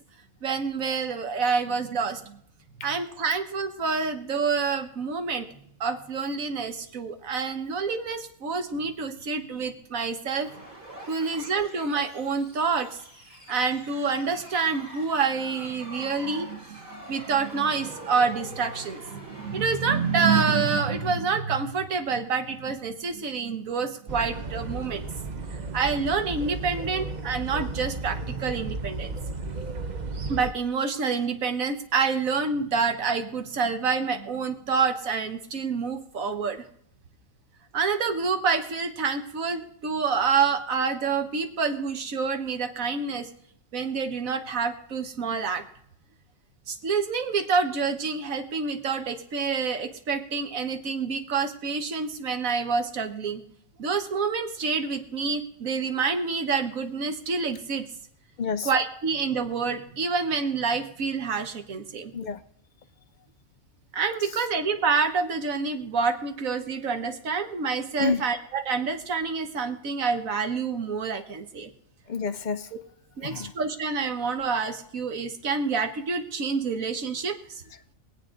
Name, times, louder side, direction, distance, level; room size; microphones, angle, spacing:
voice 1, 0.4-2.4 2.8-5.5 5.8-10.5 11.1-12.9 13.5-25.1 25.5-29.2 30.3-36.6 37.7-43.3 43.7-45.6 46.7-53.4 53.8-57.9 58.6-62.1 63.9-71.7 73.2-77.6, right 5 dB, 80° right, 1.6 m, -27 dB
sound 1, 10.4-21.1, right 1 dB, 10° right, 7.4 m, -45 dB
sound 2, 24.1-30.5, right 3 dB, 40° right, 0.8 m, -34 dB
voice 2, 58.4-58.7 62.1-62.4 64.2-64.5 68.0-68.2 72.1-72.7 73.2-73.5 77.7-77.9, left 5 dB, 60° left, 0.5 m, -30 dB
22.5 x 8.6 x 3.8 m
omnidirectional pair, 1.4 m